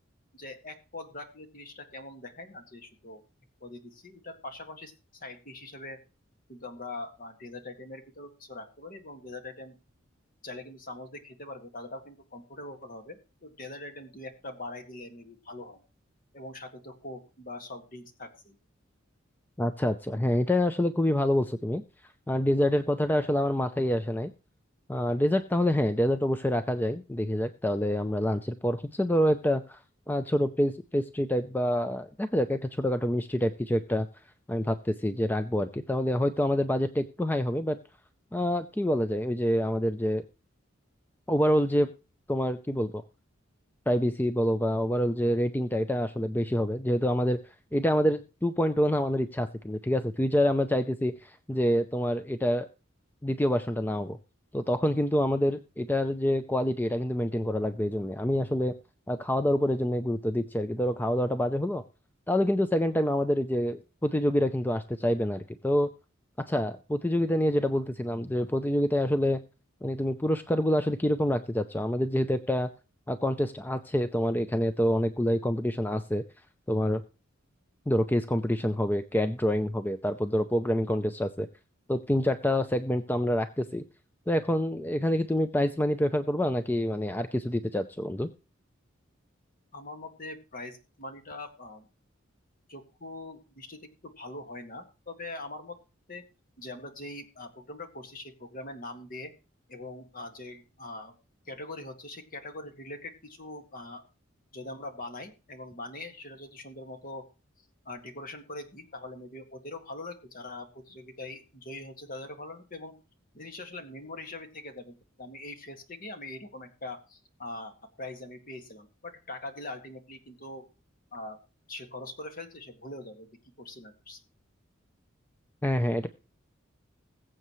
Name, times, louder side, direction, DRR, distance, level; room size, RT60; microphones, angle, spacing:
voice 1, 0.3-3.2 3.6-6.0 6.5-9.7 10.4-15.8 16.3-18.6 89.7-91.9 92.7-95.8 96.1-96.2 96.6-99.3 99.7-101.1 101.5-104.0 104.5-107.2 107.9-112.9 113.3-120.6 121.1-121.4 121.7-123.3 123.6-124.2, left 2 dB, 45° left, 6 dB, 1.9 m, -42 dB
voice 2, 19.6-21.8 22.3-24.3 24.9-29.8 30.1-34.1 34.5-37.8 38.3-40.2 41.3-41.9 42.3-43.0 43.9-52.7 53.2-54.2 54.5-58.8 59.1-61.8 62.3-65.9 66.4-69.4 69.8-72.7 73.1-76.2 76.7-77.0 77.9-81.5 81.9-83.8 84.3-88.3 125.6-126.1, equal, 10° left, 10 dB, 0.5 m, -27 dB
21.0 x 7.8 x 3.1 m, 0.33 s
head